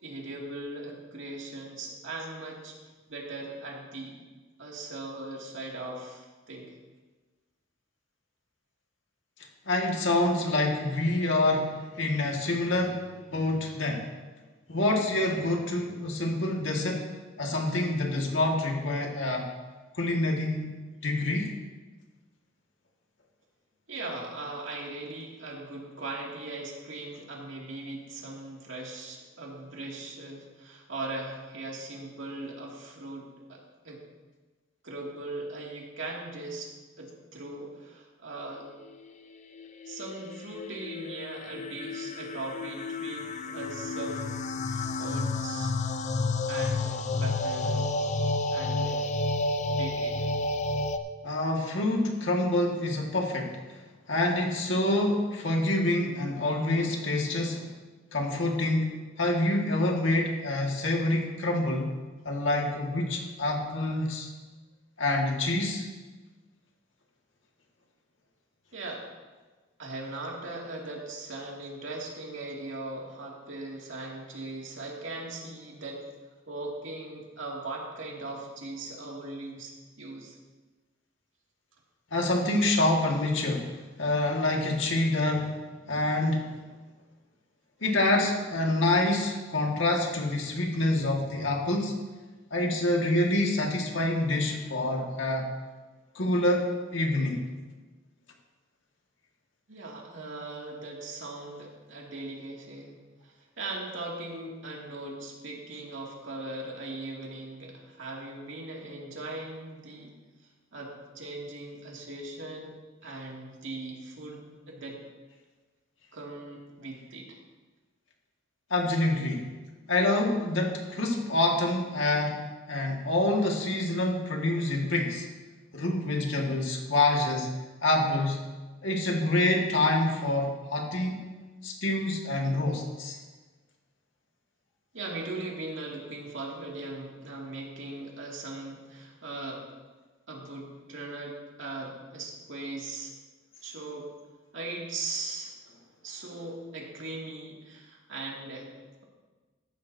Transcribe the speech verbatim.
edible uh, creations. I'm much better at the uh, server side of thing. Uh, it sounds like we are in a similar boat then. What's your go to simple dessert? Uh, something that does not require a culinary degree? Yeah, uh, I really a good quality ice cream, uh, maybe with some fresh uh, brushes or a, a simple uh, fruit uh, uh, crumble. Uh, you can just uh, throw uh, some fruit in a, a dish, a top it with uh, some oats and butter and bake it. Uh, fruit crumble is a perfect, and it's so forgiving and always tastes comforting. Have you ever made a savory crumble, uh, like which apples and cheese? Yeah, I have not. Uh, uh, that's an interesting idea. Apples and cheese. I can see that working. Uh, what kind of cheese uh, will you s- use? Uh, something sharp and mature, uh, like a cheddar, and it adds a nice contrast to the sweetness of the apples. It's a really satisfying dish for a cooler evening. Yeah, uh, that sound uh, delicacy. I'm talking a note. Speaking of color, uh, evening. Have you been enjoying the uh, changing uh, season and the food that come with it? Absolutely. I love that crisp autumn air and all the seasonal produce it brings: root vegetables, squashes, apples. It's a great time for hearty stews and roasts. Yeah, me too. I've been uh, looking forward. Um, uh, making uh, some uh, a butternut uh, squash soup. Uh, it's so uh, creamy and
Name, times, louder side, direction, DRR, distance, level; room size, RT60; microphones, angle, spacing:
voice 1, 0.0-2.8 3.1-4.2 4.6-6.7 23.9-34.0 34.8-36.7 37.0-38.7 39.8-44.4 44.7-45.7 46.5-47.9 48.5-49.1 49.6-50.3 68.7-69.1 69.8-76.0 76.5-80.4 99.7-110.1 110.4-112.8 113.0-115.0 116.1-117.4 134.9-139.7 140.3-143.1 143.6-144.1 144.5-145.5 146.0-148.7, right 2 dB, 75° right, -2 dB, 2.4 m, -39 dB
voice 2, 9.7-14.1 14.7-17.1 17.4-19.5 19.9-21.5 51.2-53.6 54.1-57.7 58.1-62.0 62.3-64.3 65.0-65.8 82.1-83.7 84.0-85.6 85.9-86.6 87.8-92.1 92.5-95.5 96.2-97.4 118.7-119.5 119.9-125.3 125.7-127.5 127.8-128.4 128.8-131.2 131.6-133.2, left 2 dB, 70° left, 0 dB, 1.9 m, -27 dB
sound 1, 39.6-51.0, left 3 dB, 40° left, 0.6 m, -30 dB
14.0 x 12.0 x 2.7 m, 1.3 s
head